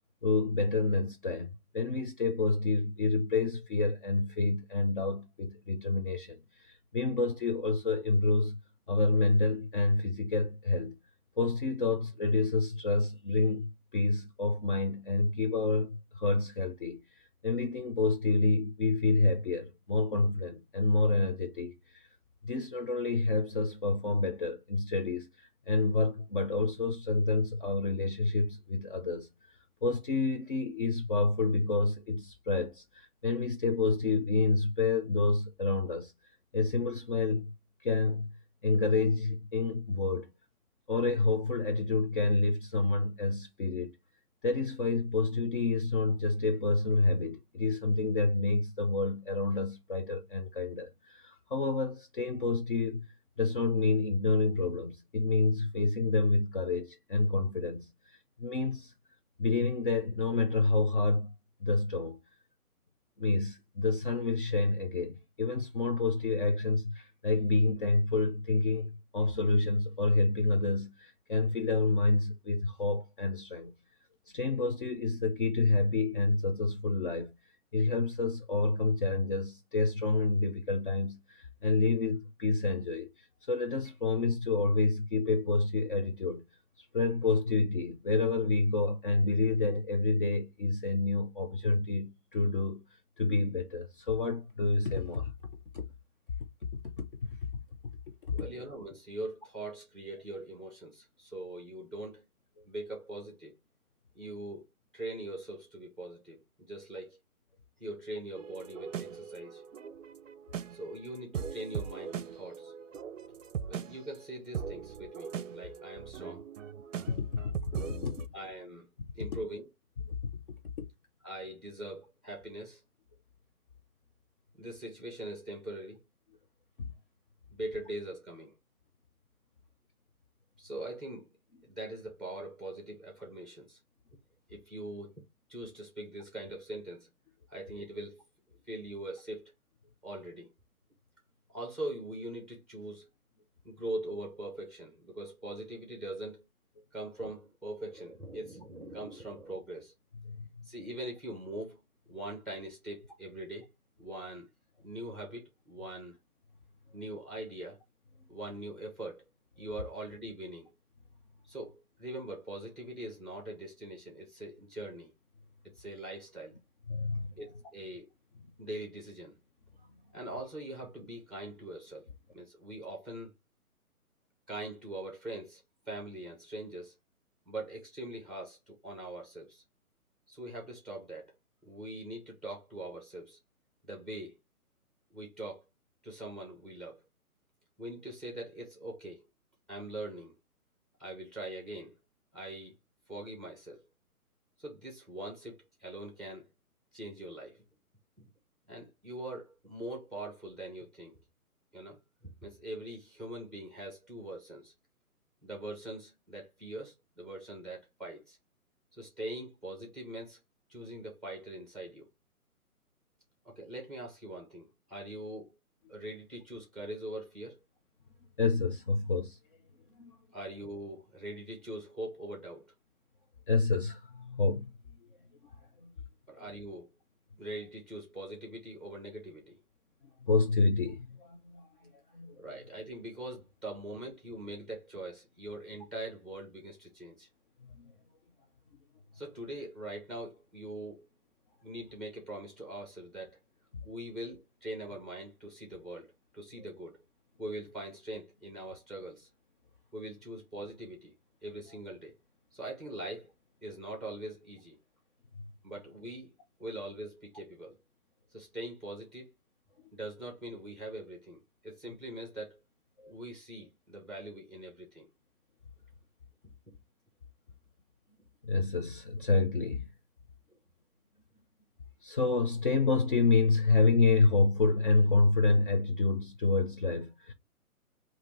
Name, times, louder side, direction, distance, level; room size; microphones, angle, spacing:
voice 1, 0.2-8.6 8.9-11.0 11.4-22.1 22.4-29.3 29.8-36.1 36.5-37.5 37.8-38.3 38.6-40.3 40.9-43.9 44.4-53.1 53.4-58.9 59.4-61.3 61.6-62.2 63.2-73.7 74.3-77.3 77.7-86.4 86.8-92.8 93.2-95.3 95.7-95.8 97.0-97.1 98.3-98.4 117.1-118.3 120.1-120.2 126.8-126.9 150.3-150.4 166.9-167.3 218.4-219.4 220.0-220.1 223.5-224.7 225.8-225.9 230.2-232.4 237.8-237.9 263.0-263.1 268.4-269.8 272.0-277.3, left 3 dB, 35° left, 0.7 m, -28 dB
voice 2, 98.3-102.2 102.6-103.5 104.1-104.7 104.9-107.2 107.8-109.6 110.7-112.7 113.7-116.4 118.3-118.9 119.1-119.7 121.2-122.8 124.6-126.0 127.5-128.5 130.6-131.3 131.6-133.8 134.5-135.2 135.5-137.1 137.5-138.2 138.7-139.5 140.0-140.5 141.5-143.1 143.6-146.4 146.9-149.9 150.7-151.8 152.1-153.7 154.0-154.5 154.8-156.1 156.9-157.8 158.3-159.2 159.6-160.7 161.5-165.1 165.6-166.5 167.4-168.1 168.6-169.4 170.1-172.1 172.3-173.3 174.5-176.9 177.5-179.6 180.3-181.3 181.6-183.4 183.8-184.4 185.1-185.6 186.0-187.0 187.8-189.3 189.7-190.3 191.0-192.0 192.3-192.7 193.1-193.9 194.6-196.5 196.9-197.6 198.7-201.2 201.7-202.0 202.4-204.7 205.4-208.4 208.9-210.4 210.7-212.1 213.4-215.5 215.9-217.6 220.3-222.7 226.3-226.9 227.4-229.6 232.4-237.3 239.1-241.1 241.6-243.4 243.8-247.0 247.4-249.3 249.9-251.1 251.4-252.1 252.5-253.3 253.6-254.8 255.6-256.3 256.6-257.8 258.3-259.3 259.9-262.6 263.1-265.1, right 1 dB, ahead, 1.1 m, -42 dB
sound 1, 108.3-118.3, right 7 dB, 60° right, 0.5 m, -40 dB
5.1 x 2.9 x 3.3 m
figure-of-eight pair, 145°, 45 cm